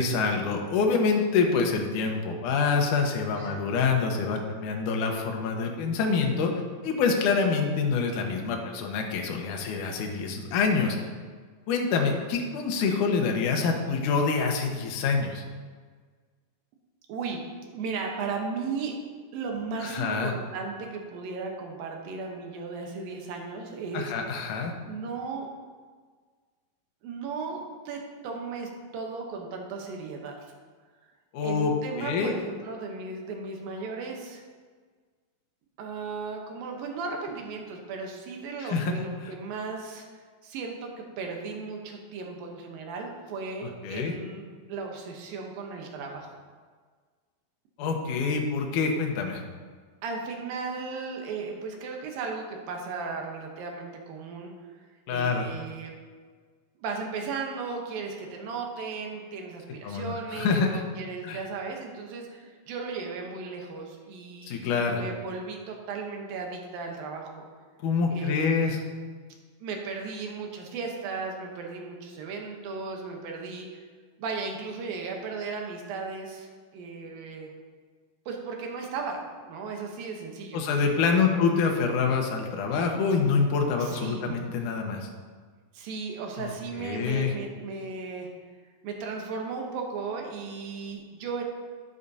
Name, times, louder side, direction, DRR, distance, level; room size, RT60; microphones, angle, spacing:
voice 1, 0.0-6.5 6.8-11.0 11.7-15.4 19.8-20.3 23.9-24.7 31.3-32.3 38.6-39.3 43.6-44.1 47.8-49.4 55.1-55.5 59.8-60.8 61.2-61.4 64.5-65.0 67.8-68.8 80.5-85.1 86.4-87.3, left 5 dB, 70° left, 2 dB, 2.2 m, -26 dB
voice 2, 17.1-17.4 17.7-18.9 19.3-24.1 24.9-25.5 27.0-30.5 31.4-34.4 35.8-40.1 40.4-40.9 41.2-46.3 50.0-54.5 55.1-56.0 56.8-67.4 68.1-68.8 69.6-73.8 74.2-77.5 78.3-80.6 81.1-81.7 83.8-84.3 85.7-88.3 88.8-91.4, right 4 dB, 75° right, 1 dB, 2.7 m, -36 dB
10.5 x 10.0 x 2.8 m, 1.5 s
omnidirectional pair, 4.3 m